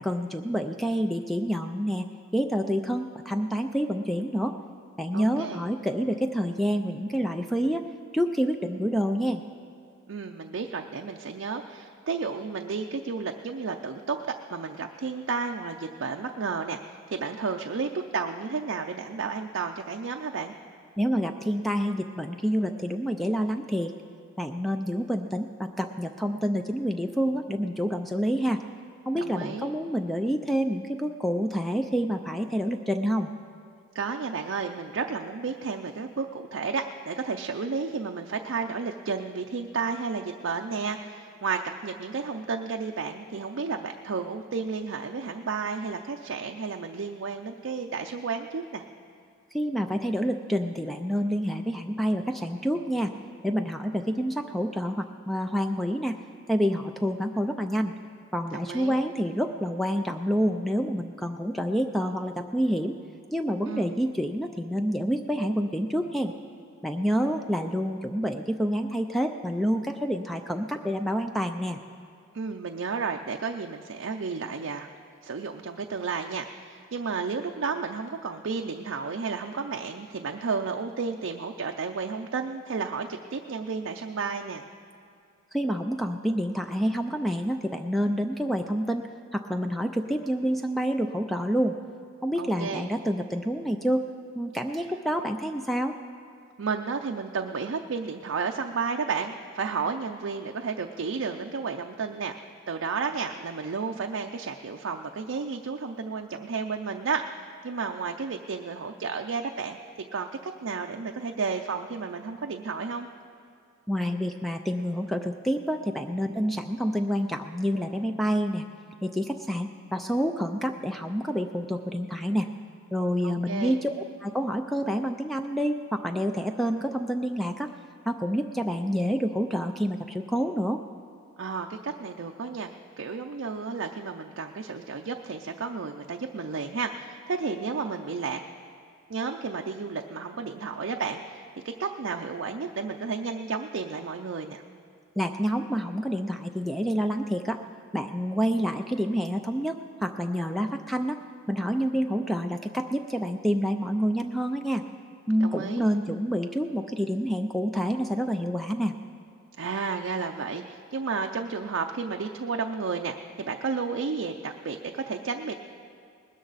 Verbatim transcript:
Cần chuẩn bị cái địa chỉ nhận nè, giấy tờ tùy thân và thanh toán phí vận chuyển nữa. Bạn nhớ OK. hỏi kỹ về cái thời gian và những cái loại phí á, trước khi quyết định gửi đồ nha. Ừm, mình biết rồi, để mình sẽ nhớ. Thí dụ mình đi cái du lịch giống như là tự túc đó, mà mình gặp thiên tai hoặc là dịch bệnh bất ngờ nè, thì bạn thường xử lý bước đầu như thế nào để đảm bảo an toàn cho cả nhóm hả bạn? Nếu mà gặp thiên tai hay dịch bệnh khi du lịch thì đúng là dễ lo lắng thiệt. Bạn nên giữ bình tĩnh và cập nhật thông tin từ chính quyền địa phương á, để mình chủ động xử lý ha. Không biết là Đồng bạn có ý. muốn mình gợi ý thêm những cái bước cụ thể khi mà phải thay đổi lịch trình không? Có nha bạn ơi, mình rất là muốn biết thêm về các bước cụ thể đó, để có thể xử lý khi mà mình phải thay đổi lịch trình vì thiên tai hay là dịch bệnh nè. Ngoài cập nhật những cái thông tin ra đi bạn, thì không biết là bạn thường ưu tiên liên hệ với hãng bay hay là khách sạn hay là mình liên quan đến cái đại sứ quán trước nè? Khi mà phải thay đổi lịch trình thì bạn nên liên hệ với hãng bay và khách sạn trước nha, để mình hỏi về cái chính sách hỗ trợ hoặc à, hoàn hủy nè, tại vì họ thường phản hồi rất là nhanh. Còn đại Đồng sứ ý. quán thì rất là quan trọng luôn nếu mà mình cần hỗ trợ giấy tờ hoặc là gặp nguy hiểm. Nhưng mà vấn đề Ừm. di chuyển á, thì nên giải quyết với hãng vận chuyển trước hen. Bạn nhớ là luôn chuẩn bị cái phương án thay thế và lưu các số điện thoại khẩn cấp để đảm bảo an toàn nè. Ừm, mình nhớ rồi, để có gì mình sẽ ghi lại và sử dụng trong cái tương lai nha. Nhưng mà nếu lúc đó mình không có còn pin điện thoại hay là không có mạng, thì bạn thường là ưu tiên tìm hỗ trợ tại quầy thông tin hay là hỏi trực tiếp nhân viên tại sân bay nè? Khi mà hổng còn pin điện thoại hay không có mạng á, thì bạn nên đến cái quầy thông tin hoặc là mình hỏi trực tiếp nhân viên sân bay để được hỗ trợ luôn. Không biết là bạn OK. đã từng gặp tình huống này chưa? Ừm, cảm giác lúc đó bạn thấy làm sao? Mình á, thì mình từng bị hết pin điện thoại ở sân bay đó bạn, phải hỏi nhân viên để có thể được chỉ đường đến cái quầy thông tin nè. Từ đó đó nha, là mình luôn phải mang cái sạc dự phòng và cái giấy ghi chú thông tin quan trọng theo bên mình đó. Nhưng mà ngoài cái việc tìm người hỗ trợ ra đó bạn, thì còn cái cách nào để mình có thể đề phòng khi mà mình không có điện thoại không? Ngoài việc mà tìm người hỗ trợ trực tiếp á, thì bạn nên in sẵn thông tin quan trọng như là vé máy bay nè, địa chỉ khách sạn và số khẩn cấp để không có bị phụ thuộc vào điện thoại nè. Rồi, ờ, mình ghi OK. chú vài câu hỏi cơ bản bằng tiếng Anh đi, hoặc là đeo thẻ tên có thông tin liên lạc á, nó cũng giúp cho bạn dễ được hỗ trợ khi mà gặp sự cố nữa. Ờ, cái cách này được đó nha, kiểu, giống như á là khi mà mình cần cái sự trợ giúp thì sẽ có người người ta giúp mình liền ha. Thế thì nếu mà mình bị lạc nhóm khi mà đi du lịch mà không có điện thoại đó bạn, thì cái cách nào hiệu quả nhất để mình có thể nhanh chóng tìm lại mọi người nè? Lạc nhóm mà không có điện thoại thì dễ gây lo lắng thiệt á. Bạn quay lại cái điểm hẹn ở thống nhất hoặc là nhờ loa phát thanh á, mình hỏi nhân viên hỗ trợ là cái cách giúp cho bạn tìm lại mọi người nhanh hơn á nha. Ừm, Đồng cũng ý. nên chuẩn bị trước một cái địa điểm hẹn cụ thể nó sẽ rất là hiệu quả nè. À, ra là vậy. Nhưng mà trong trường hợp khi mà đi tour đông người nè, thì bạn có lưu ý gì đặc biệt để có thể tránh bị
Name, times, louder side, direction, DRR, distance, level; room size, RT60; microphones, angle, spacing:
voice 1, 0.0-2.1 2.3-4.6 5.0-7.9 8.1-9.4 21.0-23.9 24.4-28.6 29.1-33.3 49.5-53.1 53.4-56.2 56.5-57.9 58.3-63.0 63.3-66.3 66.8-71.8 85.5-89.0 89.3-91.7 92.2-94.0 94.4-96.0 113.9-118.6 119.0-122.5 122.9-123.9 124.2-127.7 128.1-130.8 145.2-147.6 147.9-151.2 151.5-154.8 155.3-158.9, equal, ahead, 5 dB, 0.3 m, -28 dB
voice 2, 5.1-5.7 10.1-20.5 29.2-29.7 33.9-48.8 58.5-59.0 63.7-64.0 72.3-74.9 75.2-84.6 92.4-92.9 96.6-102.4 102.7-109.8 110.1-113.1 123.2-123.8 131.4-132.7 133.0-138.4 139.1-144.6 155.4-155.9 159.6-165.5, right 5 dB, 70° right, 3 dB, 0.5 m, -32 dB
20.0 x 12.5 x 4.0 m, 2.4 s
head